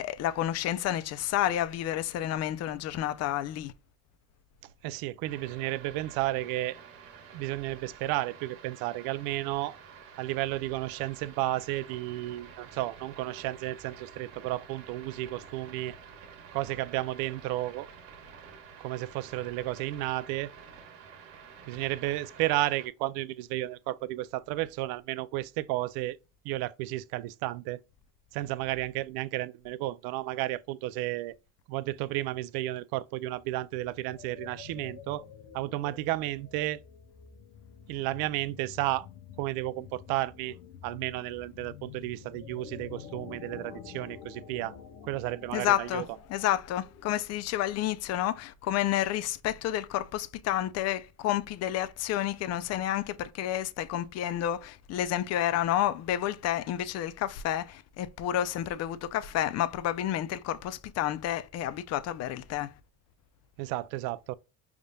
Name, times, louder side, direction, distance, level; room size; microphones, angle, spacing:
voice 1, 0.0-3.7 45.5-46.0 46.3-62.7, left 12 dB, 40° left, 0.5 m, -30 dB
voice 2, 4.8-6.8 7.3-9.8 10.2-15.9 16.5-17.9 18.8-20.5 21.7-26.2 26.4-27.8 28.3-31.3 31.7-35.2 35.5-36.8 37.9-39.1 39.4-40.6 40.8-44.8 45.0-46.0 63.6-64.3, right 16 dB, 70° right, 0.5 m, -32 dB
sound 1, 5.2-22.9, right 6 dB, 90° right, 1.5 m, -50 dB
sound 2, 33.2-47.4, left 8 dB, 85° left, 1.0 m, -49 dB
5.2 x 3.6 x 2.3 m
cardioid pair, 130°, 38 cm